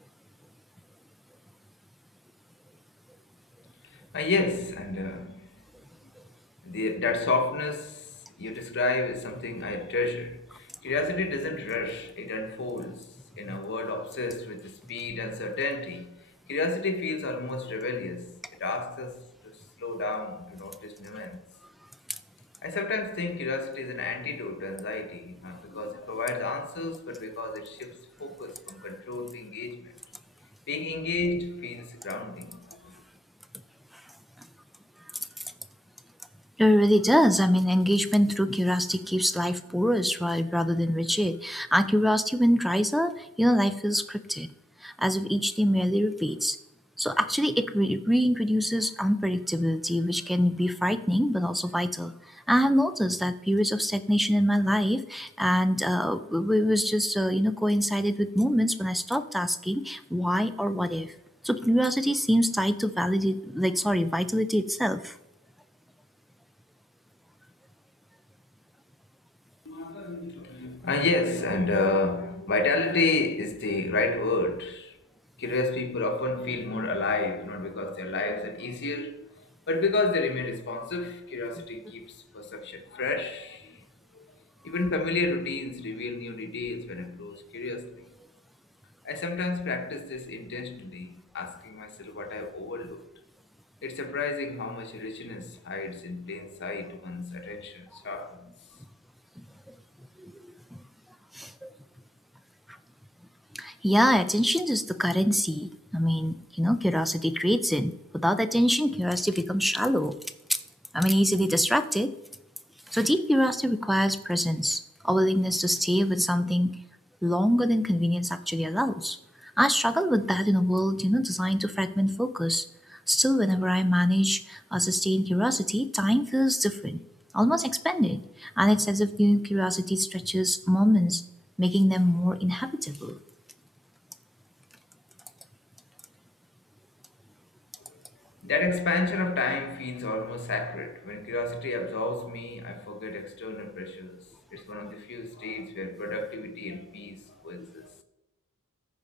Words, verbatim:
Uh, yes, and uh, the, that softness you describe is something I treasure. Curiosity doesn't rush, it unfolds. In a world obsessed with speed and certainty, curiosity feels almost rebellious. It asks us to slow down, to notice nuance. I sometimes think curiosity is an antidote to anxiety, not because it provides answers, but because it shifts focus from control to engagement. Being engaged feels grounding. It really does. I mean, engagement through curiosity keeps life porous right, rather than rigid. And curiosity, when it dries up, you know, life feels scripted, as if each day merely repeats. So actually, it re- reintroduces unpredictability, which can be frightening but also vital. I have noticed that periods of stagnation in my life, and uh, it was just uh, you know coincided with moments when I stopped asking why or what if. So curiosity seems tied to validity, like sorry, vitality itself. Uh, yes, and uh, vitality is the right word. Curious people often feel more alive, not because their lives are easier, but because they remain responsive. Curiosity keeps perception fresh. Even familiar routines reveal new details when approached curiously. I sometimes practice this intentionally, asking myself what I have overlooked. It's surprising how much richness hides in plain sight once attention sharpens. Yeah, attention is the currency. I mean, you know, curiosity trades in. Without attention, curiosity becomes shallow. I mean, easily distracted. So, deep curiosity requires presence, a willingness to stay with something longer than convenience actually allows. I struggle with that in a world, you know, designed to fragment focus. Still, whenever I manage a sustained curiosity, time feels different, almost expanded, and it's as if new curiosity stretches moments, making them more inhabitable. That expansion of time feels almost sacred. When curiosity absorbs me, I forget external pressures. It's one of the few states where productivity and peace coexist.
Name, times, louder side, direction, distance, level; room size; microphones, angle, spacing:
voice 1, 3.9-5.6 6.6-8.1 8.4-16.2 16.5-19.2 19.8-21.4 22.6-29.9 30.7-33.0 69.6-74.9 75.4-79.3 79.7-83.8 84.1-84.2 84.6-88.1 89.0-93.0 93.8-98.5 138.4-144.2 144.5-147.9, left 3 dB, 50° left, 1.1 m, -31 dB
voice 2, 36.6-44.5 44.8-46.6 47.0-52.1 52.5-61.1 61.4-65.1 99.4-99.7 100.2-100.4 101.3-101.7 103.5-110.1 110.5-110.6 110.9-112.1 112.9-116.8 117.2-119.2 119.4-122.6 122.9-127.0 127.3-131.2 131.6-133.2, equal, ahead, 0.4 m, -25 dB
14.0 x 5.2 x 4.2 m
head